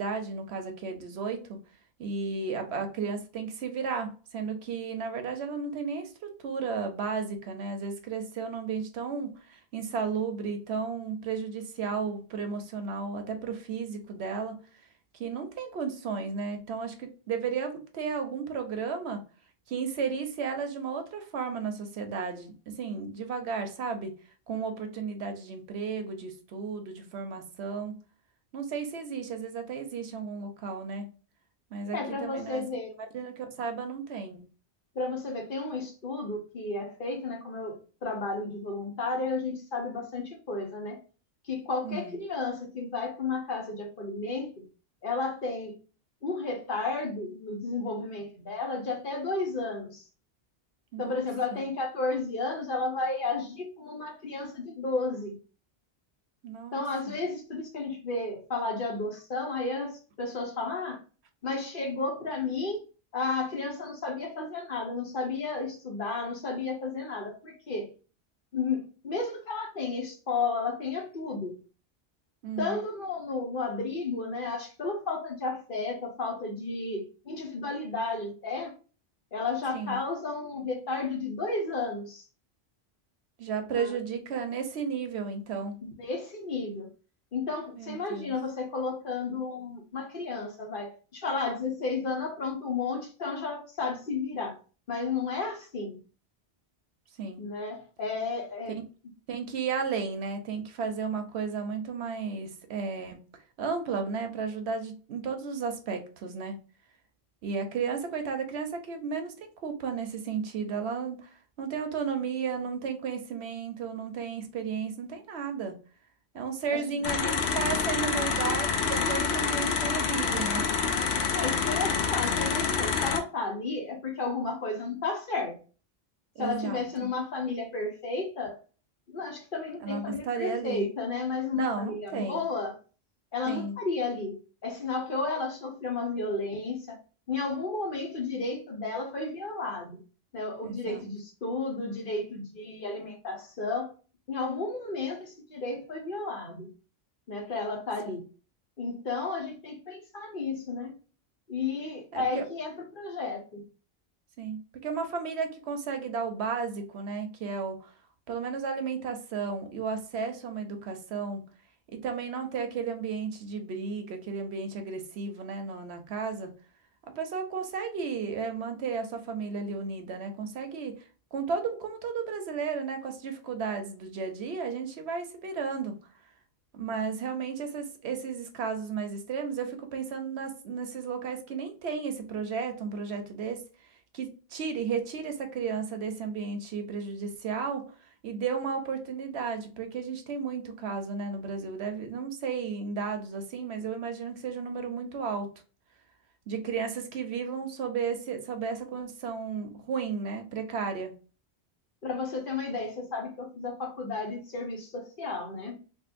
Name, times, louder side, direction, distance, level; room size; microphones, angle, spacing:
voice 1, 0.0-1.6 2.0-14.6 15.2-19.2 19.7-24.2 24.5-28.0 28.5-31.1 31.7-32.6 33.1-34.5 41.8-42.2 50.9-51.7 56.4-57.2 72.4-72.8 79.7-80.0 83.4-85.8 87.7-88.3 97.2-97.5 99.3-103.2 103.6-106.6 107.4-115.8 116.3-120.7 126.4-127.1 129.8-130.8 131.5-132.4 133.5-133.8 140.6-141.0 148.1-148.2 152.1-152.4 154.4-157.9 158.3-161.5 161.9-166.5 167.0-171.0 171.3-176.0 176.7-183.6 184.1-195.5 196.5-201.2, right 5 dB, 85° right, 0.9 m, -34 dB
voice 2, 31.9-33.0 34.9-41.0 41.5-44.6 45.0-45.8 46.2-50.0 51.0-55.3 56.7-61.0 61.4-62.8 63.1-67.9 68.5-71.6 72.6-78.7 79.3-82.2 83.7-84.0 86.0-86.9 87.3-94.6 94.9-96.0 97.4-98.8 116.7-117.0 121.3-125.6 126.4-128.6 129.1-132.7 133.3-134.4 134.6-137.0 137.3-140.0 140.3-143.9 144.3-146.7 147.3-148.2 148.8-150.9 151.5-153.6 202.0-205.7, left 3 dB, 55° left, 1.0 m, -33 dB
sound 1, 117.0-123.2, left 5 dB, 80° left, 0.8 m, -27 dB
3.6 x 2.5 x 2.5 m
omnidirectional pair, 1.1 m